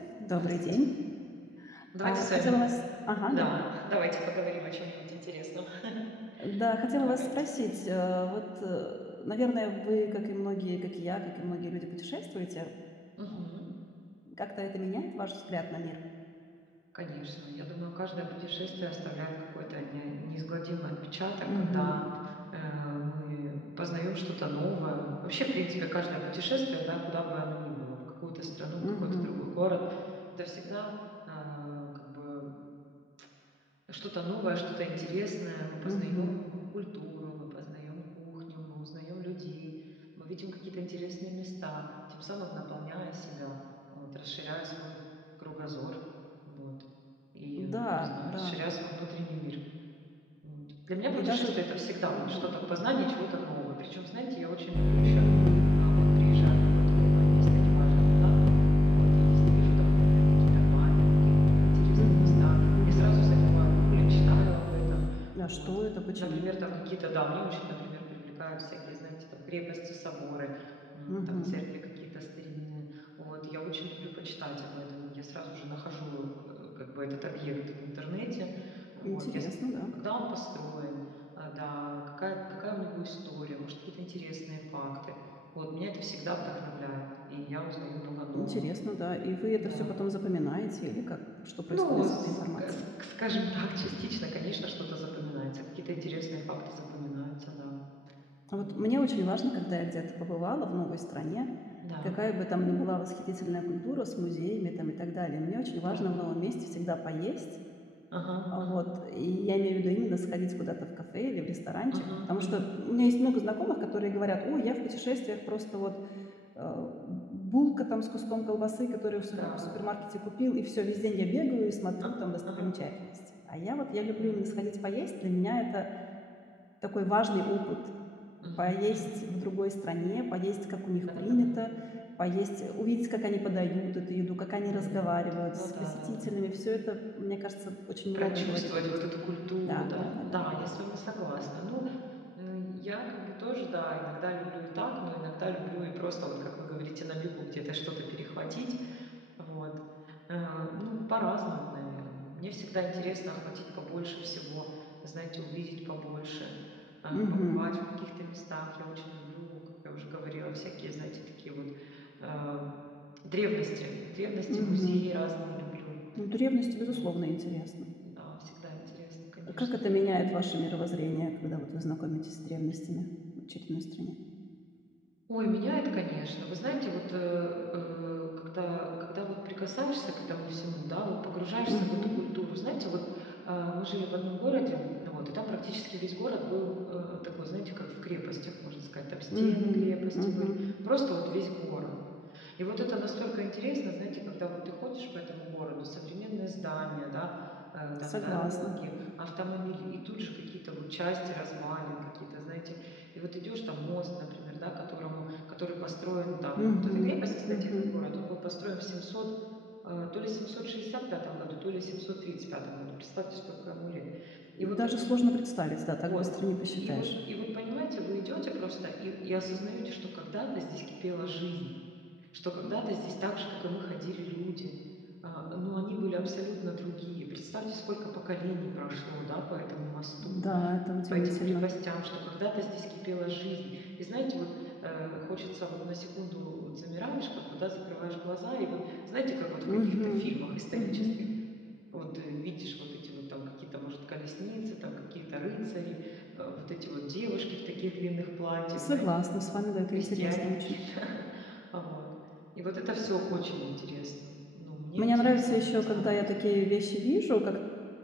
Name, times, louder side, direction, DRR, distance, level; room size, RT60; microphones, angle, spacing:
voice 1, 0.2-1.0 1.6-2.7 3.1-3.5 6.4-12.7 13.3-13.4 14.4-16.0 21.4-22.0 28.8-29.4 35.8-36.4 47.6-48.6 51.1-51.5 52.1-52.6 55.2-55.7 61.9-62.5 62.8-63.1 65.3-66.8 71.1-71.7 79.0-80.0 88.3-92.9 98.5-101.5 102.0-107.4 108.5-110.8 111.1-116.0 116.6-119.4 119.7-122.9 123.5-125.9 126.8-127.8 128.6-131.7 132.2-135.5 135.8-138.6 139.7-140.4 157.1-157.7 164.5-165.1 166.2-167.9 169.5-173.1 173.5-174.2 181.7-182.2 189.3-190.6 198.1-198.7 206.6-207.2 207.5-207.9 214.6-217.1 222.6-222.7 230.2-231.7 239.7-240.3 240.7-241.2 248.9-250.8 255.0-257.6, left 1 dB, 20° left, 6 dB, 0.8 m, -32 dB
voice 2, 1.9-2.6 3.3-6.1 6.3-6.6 6.9-7.3 7.7-8.0 13.2-13.6 16.9-28.8 29.2-30.1 30.4-30.9 31.3-32.5 33.9-39.7 40.2-41.8 42.1-43.6 43.9-45.0 45.4-46.0 46.5-46.7 47.3-49.6 50.4-55.2 55.8-58.3 58.9-61.3 61.6-62.6 62.9-65.7 66.2-71.6 72.0-79.5 80.0-81.0 81.4-85.2 85.6-88.7 89.6-89.9 91.7-97.8 98.6-98.8 101.8-102.2 105.9-106.1 108.1-108.8 111.9-112.7 119.4-119.7 122.5-122.7 124.2-124.4 128.4-129.1 131.2-131.5 134.7-135.2 135.5-136.3 138.1-142.0 142.4-149.1 149.4-149.7 150.3-154.7 155.0-156.5 157.0-157.7 158.0-161.1 161.4-162.7 163.2-166.0 166.9-167.1 168.0-169.7 175.3-190.5 190.8-191.9 192.3-197.3 197.7-202.0 202.3-209.3 209.8-213.4 213.7-214.9 216.1-216.2 216.6-221.7 222.4-224.7 225.2-230.7 231.1-239.8 240.2-240.9 241.9-249.0 249.9-252.1 252.6-255.6 255.9-256.2 256.5-256.7, right 1 dB, 80° right, 1 dB, 2.2 m, -37 dB
sound 1, 54.7-65.1, left 1 dB, 25° right, 1.4 m, -22 dB
14.0 x 13.5 x 6.5 m, 2.3 s
head